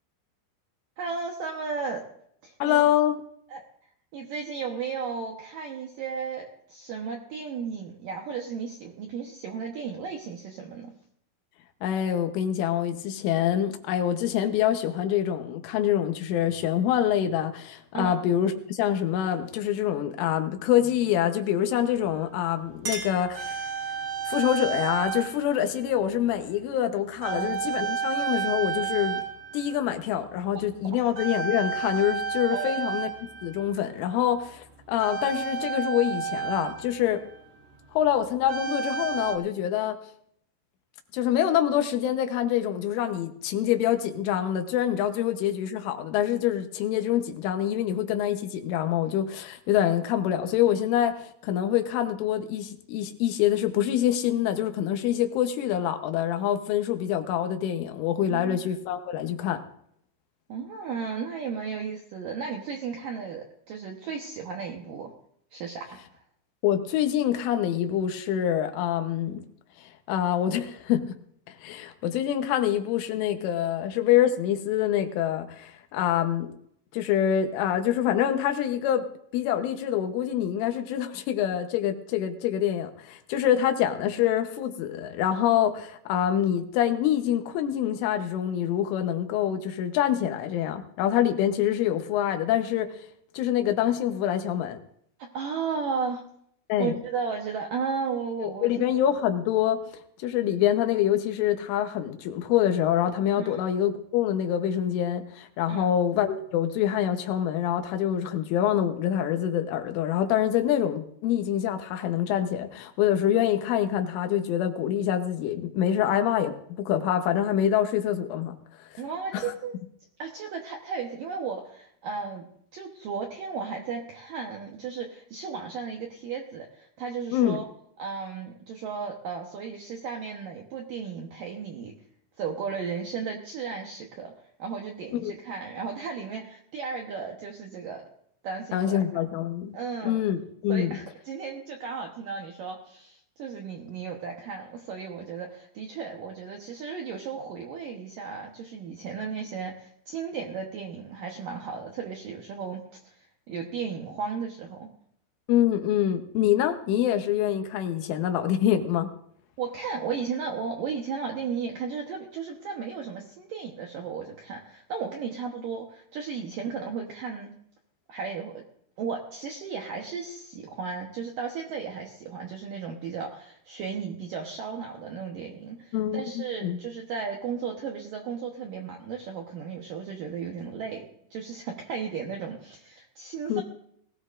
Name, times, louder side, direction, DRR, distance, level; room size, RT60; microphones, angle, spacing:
voice 1, 1.0-2.0 2.4-2.8 3.5-3.6 4.1-10.9 17.9-18.2 27.2-27.6 30.5-30.6 30.9-31.1 32.5-32.7 58.2-58.6 60.5-65.1 65.5-66.0 95.2-96.2 96.8-98.7 103.4-103.6 105.7-105.9 119.0-119.8 120.2-122.5 122.7-127.7 128.0-132.0 132.4-134.3 134.6-138.1 138.4-139.2 139.7-140.2 140.7-154.9 159.6-167.5 168.1-168.6 169.0-183.6, right 6 dB, 75° right, 2 dB, 2.0 m, -35 dB
voice 2, 2.6-3.2 11.8-23.7 24.3-29.2 29.5-33.1 33.4-37.2 37.9-40.0 41.1-59.6 66.6-69.4 70.1-71.1 71.5-76.5 76.9-79.1 79.3-92.9 93.4-94.8 96.7-96.9 98.4-99.8 100.2-118.6 118.9-119.0 119.3-119.5 127.3-127.6 135.1-135.3 138.7-139.8 140.0-141.0 155.5-159.1 175.9-176.8 183.5-183.6, left 10 dB, 85° left, 6 dB, 3.6 m, -25 dB
sound 1, 21.9-22.0 22.9-25.5 25.8-26.0 27.2-30.0 30.3-30.6 31.1-33.8 35.0-37.4 38.5-39.4, right 7 dB, 60° right, 1.3 m, -31 dB
Chink clink, 22.3-24.1, right 2 dB, 30° right, 1.5 m, -39 dB
21.0 x 16.5 x 2.5 m, 0.68 s
omnidirectional pair, 5.5 m